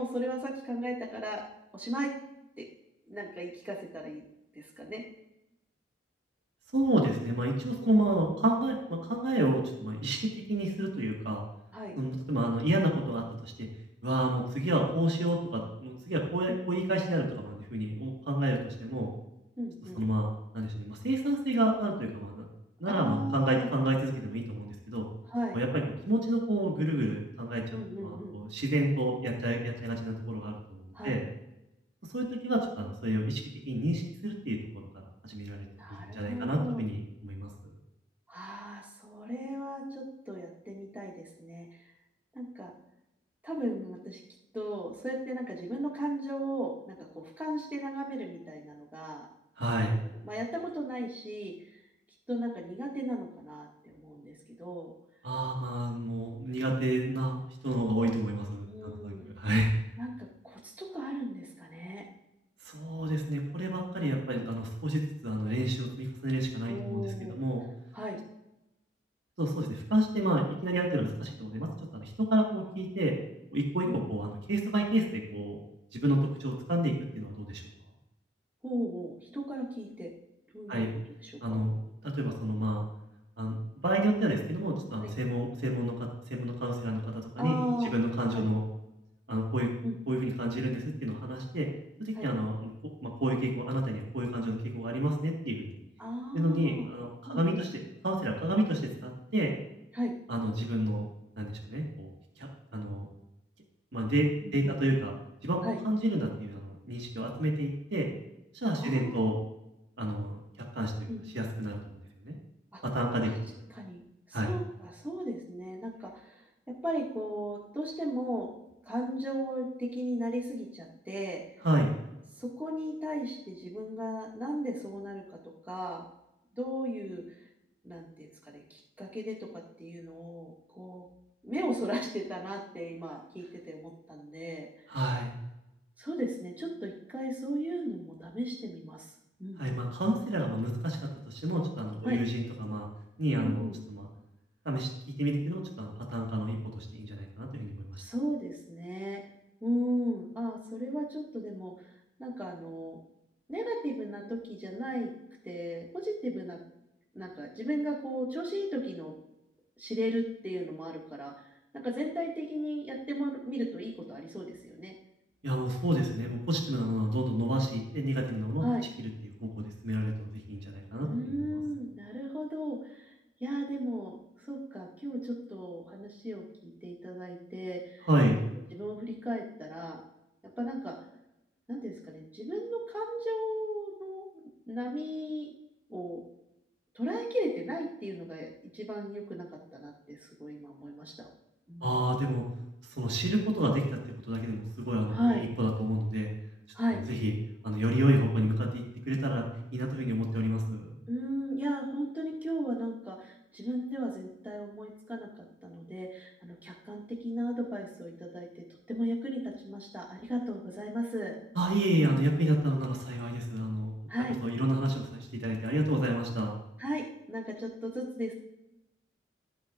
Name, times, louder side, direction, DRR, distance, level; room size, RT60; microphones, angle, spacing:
voice 1, 0.0-1.4 1.7-2.1 2.6-2.7 3.1-4.2 4.5-5.0 7.8-7.9 11.7-11.9 16.5-16.6 19.6-20.0 22.9-23.7 25.3-25.6 27.7-28.4 30.9-31.2 35.8-36.9 38.3-41.7 42.3-42.8 43.4-44.2 44.5-49.3 49.8-51.5 52.3-54.9 58.6-59.2 60.0-62.0 66.7-67.4 67.9-68.2 73.9-74.0 78.6-80.1 80.5-80.8 81.2-81.6 85.0-85.1 87.4-87.9 88.3-88.5 89.8-89.9 92.1-92.3 96.0-96.9 97.3-97.7 99.9-100.1 104.4-105.0 105.6-105.8 108.7-109.4 111.1-111.2 112.7-112.8 113.3-113.4 113.7-114.0 114.3-116.4 116.7-118.5 118.9-121.4 122.4-125.4 125.7-126.0 126.6-127.4 127.8-131.1 131.4-134.7 136.0-139.1 139.4-139.8 142.0-142.2 143.3-143.8 148.0-149.2 149.6-151.9 152.2-153.0 153.5-155.1 155.4-156.6 157.1-159.1 159.8-161.3 161.7-164.9 168.6-168.8 171.0-173.1 173.4-174.2 174.5-178.4 178.7-180.0 180.4-180.9 181.7-184.3 184.7-185.5 185.9-186.2 186.9-189.5 189.7-191.3 191.7-191.9 195.1-195.5 196.7-197.0 201.1-211.4 214.1-214.4 216.8-218.3, equal, 10° right, -3 dB, 2.0 m, -36 dB
voice 2, 6.7-11.4 12.0-13.7 14.0-19.1 20.0-20.3 20.5-22.4 22.8-25.1 25.5-27.6 28.0-31.2 32.1-35.7 36.1-37.5 49.6-50.0 55.2-59.7 62.7-67.6 69.4-73.1 73.5-75.6 75.9-77.6 80.7-80.9 81.4-81.7 82.0-82.8 83.4-88.6 89.3-89.7 90.1-91.7 92.0-92.7 93.0-95.8 96.3-97.7 98.0-99.5 100.3-101.0 101.4-102.1 102.4-103.1 103.9-105.1 105.4-108.1 108.6-109.3 110.0-110.4 110.8-110.9 111.3-112.0 112.2-112.4 112.8-113.6 114.3-114.5 121.6-121.9 134.9-135.3 139.6-141.0 141.3-142.9 143.2-144.0 144.7-144.9 145.2-148.0 165.4-168.6 169.4-171.6 178.1-178.4 191.8-192.5 193.0-194.0 194.3-196.3 197.1-197.3 197.6-199.5 199.7-200.9 211.6-213.9 214.4-216.6, right 1 dB, 80° right, -1 dB, 1.7 m, -30 dB
15.0 x 9.0 x 2.5 m, 0.86 s
head